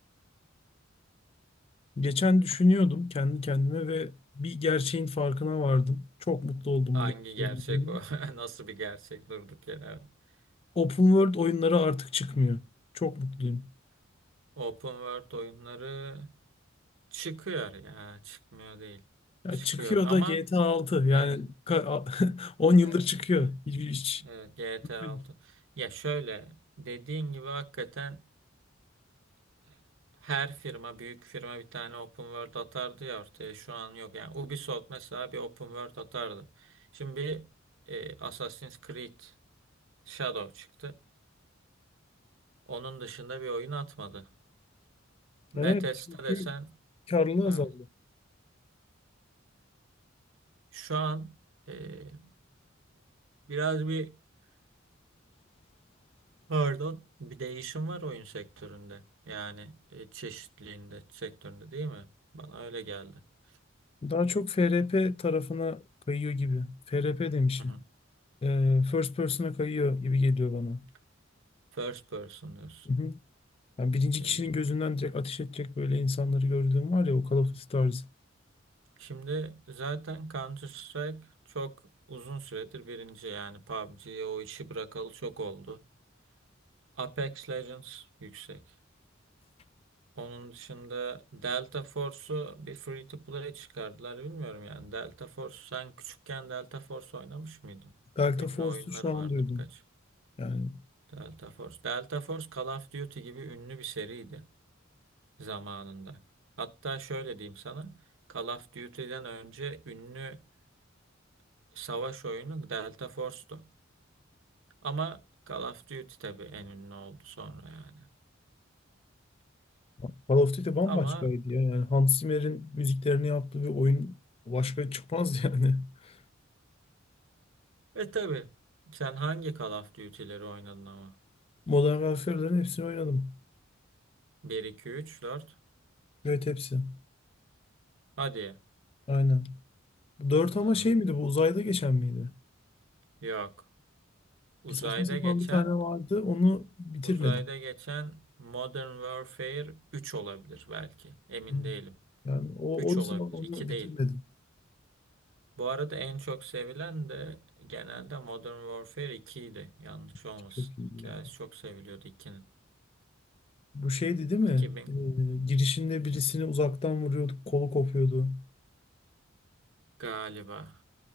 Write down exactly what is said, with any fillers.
Geçen düşünüyordum kendi kendime ve bir gerçeğin farkına vardım. Çok mutlu oldum bu Hangi gerçeği gerçek düşündüm. o? Nasıl bir gerçek durduk yere? Open World oyunları artık çıkmıyor. Çok mutluyum. Open World oyunları çıkıyor ya, çıkmıyor değil. Ya Çıkıyor çıkıyor da ama G T A altı evet, yani ka- on yıldır evet, çıkıyor. Hiç, hiç. evet, G T A altı. Ya şöyle, dediğin gibi hakikaten her firma, büyük firma bir tane open world atardı ya ortaya. Şu an yok. Yani Ubisoft mesela bir open world atardı. Şimdi bir e, Assassin's Creed Shadow çıktı. Onun dışında bir oyun atmadı. Evet, Bethesda çünkü desen, karlılığı evet. azaldı. Şu an e, biraz bir pardon bir değişim var oyun sektöründe. Yani e, çeşitliliğinde sektöründe değil mi? Bana öyle geldi. Daha çok F R P tarafına kayıyor gibi. F R P Hı demişim. hı. Ee, first person'a kayıyor gibi geliyor bana. First person Hı diyorsun. hı. Yani birinci kişinin E, gözünden direkt ateş edecek böyle insanları gördüğüm var ya, o Call of Duty tarzı. Şimdi zaten Counter Strike çok uzun süredir birinci, yani P U B G'ye o işi bırakalı çok oldu. Apex Legends yüksek. Onun dışında Delta Force'u bir free to play çıkardılar, bilmiyorum yani. Delta Force, sen küçükken Delta Force oynamış mıydın? Delta Ünlü Force'u şu oyunları an vardı duydum. birkaç. Yani Delta Force. Delta Force Call of Duty gibi ünlü bir seriydi zamanında. Hatta şöyle diyeyim sana. Call of Duty'den önce ünlü savaş oyunu Delta Force'tu. Ama Call of Duty tabii en ünlü oldu sonra yani. Call of Duty Ama bambaşkaydı ya. Yani Hans Zimmer'in müziklerini yaptığı bir oyun başka çıkmaz yani. e tabii sen hangi Call of Duty'leri oynadın ama? Modern Warfare'ların hepsini oynadım. Bir iki üç dört. Evet, hepsi. Hadi ya. Aynen. Dört ama şey Hmm. miydi, bu uzayda geçen miydi? Yok. Bir saçma Uzayda sapan bir tane geçen vardı. Onu bitirmedim. uzayda geçen Modern Warfare üç olabilir belki. Emin değilim. Yani o, o Üç yüzden olabilir. onu iki değil. bitirmedim. Bu arada en çok sevilen de genelde Modern Warfare iki idi. Yanlış Çok olmasın. iyi ya. Hikayesi çok seviliyordu ikinin. Bu şeydi değil mi? iki bin Ee, girişinde birisini uzaktan vuruyorduk, kolu kopuyordu. galiba.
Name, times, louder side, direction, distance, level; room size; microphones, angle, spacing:
voice 1, 2.0-7.1 7.4-8.0 10.8-12.6 12.9-13.7 19.4-24.2 25.0-25.2 45.6-45.8 46.3-46.5 47.1-47.9 64.0-65.8 66.1-67.8 68.4-70.8 72.9-73.1 73.8-78.1 98.2-99.7 100.4-100.8 120.0-124.2 124.5-125.9 131.7-133.3 136.2-137.0 139.1-139.6 140.2-142.3 144.7-147.4 151.5-151.7 152.3-154.2 160.6-161.1 163.7-168.4, left 3 dB, 30° left, 0.3 m, -27 dB
voice 2, 6.9-10.0 14.6-16.3 17.1-19.0 19.5-20.4 21.1-21.3 22.8-22.9 23.3-23.5 24.2-28.2 29.7-29.8 30.2-37.5 37.9-39.3 40.1-41.0 42.7-44.3 45.5-46.7 47.4-47.6 50.7-51.3 51.7-52.3 53.5-54.1 56.5-62.1 62.3-63.2 67.6-67.8 71.7-72.9 74.2-74.5 79.0-81.7 82.1-85.8 87.0-88.6 90.2-97.9 98.4-99.3 99.6-99.8 101.1-104.4 105.4-106.2 106.6-107.9 108.3-110.4 111.7-113.6 114.8-118.1 120.9-121.3 127.9-128.5 128.9-131.1 134.4-135.5 138.2-138.6 140.6-140.8 143.2-143.5 144.6-145.8 147.0-151.9 152.8-153.9 155.6-160.7 161.0-162.4 164.6-164.9 170.0-170.8, right 4 dB, 75° right, 0.8 m, -38 dB
14.0 x 4.8 x 2.9 m
head